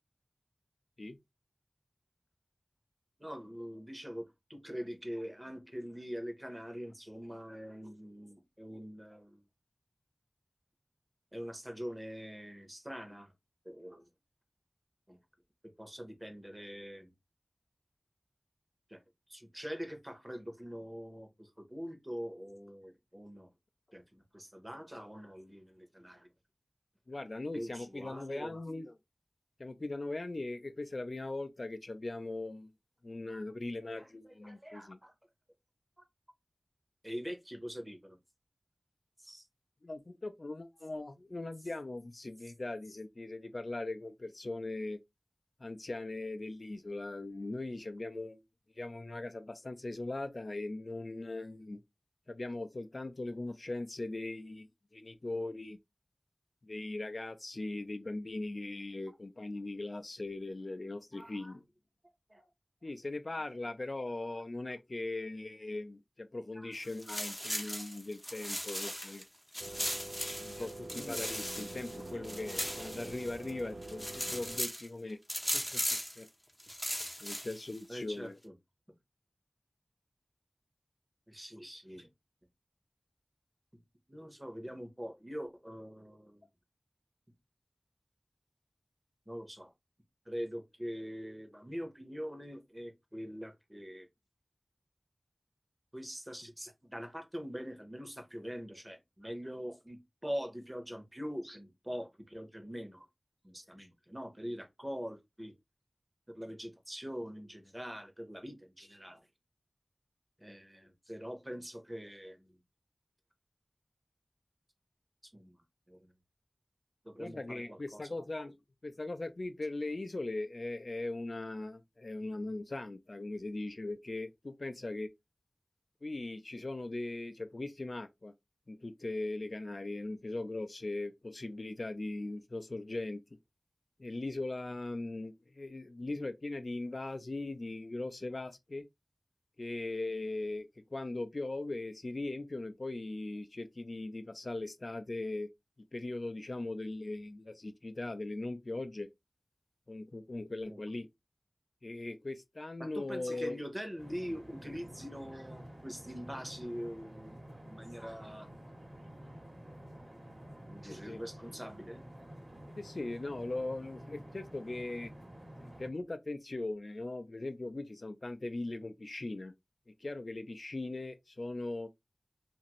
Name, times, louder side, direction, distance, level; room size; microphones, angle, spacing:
voice 1, 3.2-9.4 11.3-13.3 13.6-14.1 15.1-15.2 15.8-17.1 18.9-19.0 19.3-23.5 23.9-26.3 27.5-28.6 33.3-33.4 34.0-35.1 36.0-36.1 37.0-38.2 39.2-39.5 61.1-61.6 62.3-62.5 66.6-66.7 68.4-68.5 69.0-69.1 70.5-71.2 77.9-78.5 81.3-82.1 84.1-86.5 89.3-89.7 90.3-94.1 95.9-103.1 103.4-105.5 106.3-109.2 110.4-112.5 115.3-115.6 115.9-116.0 117.0-118.0 150.7-150.8 152.8-157.4 157.7-158.5 160.7-162.0, equal, 20° right, 0.8 m, -43 dB
voice 2, 27.1-28.9 29.6-32.7 33.0-35.0 39.8-45.0 45.6-48.4 48.8-51.8 52.3-55.8 56.6-61.6 62.8-69.2 70.3-75.2 75.5-76.3 77.2-78.4 117.2-125.1 126.0-128.3 128.7-133.2 134.0-138.9 139.6-145.5 145.9-149.1 149.9-151.1 151.8-153.6 161.1-161.2 162.8-165.1 165.6-169.5 170.0-171.9, left 2 dB, 60° left, 0.3 m, -39 dB
sound 1, 66.7-69.2 69.5-73.5 73.8-74.9 75.3-76.2 76.6-77.8, equal, 5° left, 0.5 m, -38 dB
sound 2, 69.6-74.6, right 2 dB, 75° right, 0.4 m, -46 dB
sound 3, 154.0-165.9, right 1 dB, 55° right, 1.2 m, -50 dB
2.6 x 2.5 x 2.9 m
wide cardioid pair, 60°, 0 cm